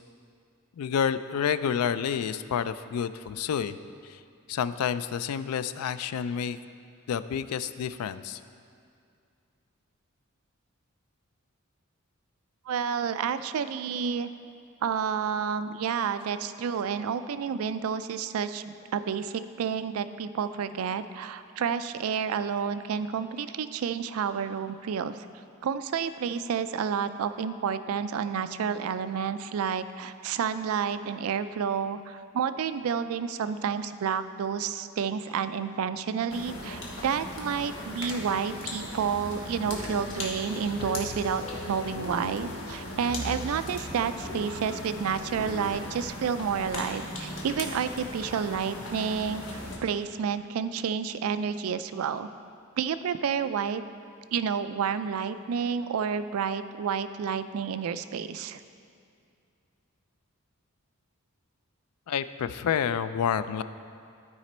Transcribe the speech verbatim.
Regal- regularly is part of good feng shui. Sometimes the simplest action make the biggest difference. Well, actually, um, yeah, that's true. And opening windows is such a basic thing that people forget. Fresh air alone can completely change how a room feels. Feng Shui places a lot of importance on natural elements like sunlight and airflow. Modern buildings sometimes block those things unintentionally. That might be why people, you know, feel drained indoors without knowing why. And I've noticed that spaces with natural light just feel more alive. Even artificial lighting placement can change energy as well. Do you prepare white, you know, warm lighting or bright white lighting in your space? I prefer warm light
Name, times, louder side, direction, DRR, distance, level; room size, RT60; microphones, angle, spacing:
voice 1, 0.8-3.8 4.0-4.2 4.5-6.6 7.1-8.4 62.1-63.6, left 8 dB, 90° left, 14 dB, 0.3 m, -29 dB
voice 2, 12.7-14.3 14.8-25.2 25.6-52.3 52.8-53.8 54.3-58.6, right 7 dB, 70° right, 12 dB, 0.3 m, -30 dB
sound 1, 36.3-49.8, left 1 dB, 65° left, 1.4 m, -38 dB
sound 2, 39.5-45.7, left 1 dB, 50° left, 1.0 m, -40 dB
12.5 x 5.0 x 4.3 m, 2.4 s
head